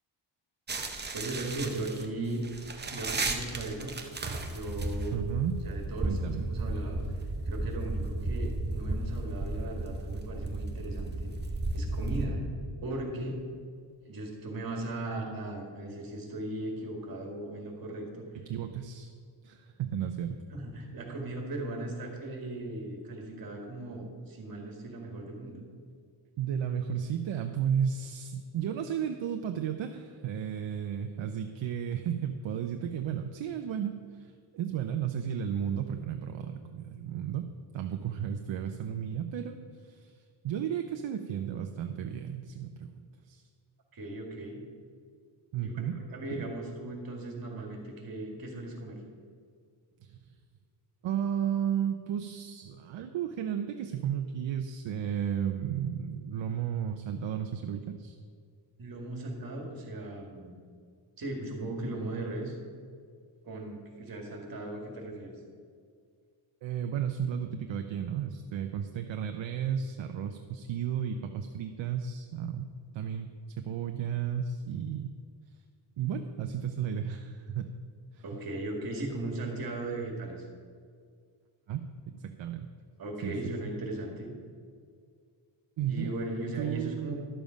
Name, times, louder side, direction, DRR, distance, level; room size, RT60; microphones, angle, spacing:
sound 1, 0.7-12.3, right 2 dB, 20° right, 0.7 m, -34 dB
voice 1, 0.9-2.4 2.9-3.9 4.4-5.2 5.6-7.2 7.5-11.3 11.7-12.4 12.8-13.4 14.0-18.3 20.5-25.6 43.9-44.6 45.6-49.0 58.8-60.6 61.2-62.6 63.4-65.3 78.2-80.4 83.0-84.3 85.9-87.1, right 2 dB, 45° right, 1 dB, 2.0 m, -37 dB
voice 2, 5.1-5.6 6.0-6.5 18.3-19.1 19.4-20.4 26.4-37.5 37.7-42.9 43.2-43.4 45.5-46.0 46.3-46.5 50.0-50.3 51.0-58.2 66.6-73.3 73.6-75.1 76.0-77.8 78.1-78.4 81.7-82.7 83.2-83.3 85.8-86.2 86.6-87.1, right 8 dB, 70° right, 6 dB, 0.6 m, -33 dB
11.5 x 7.2 x 5.1 m, 2.1 s
wide cardioid pair, 155°, 48 cm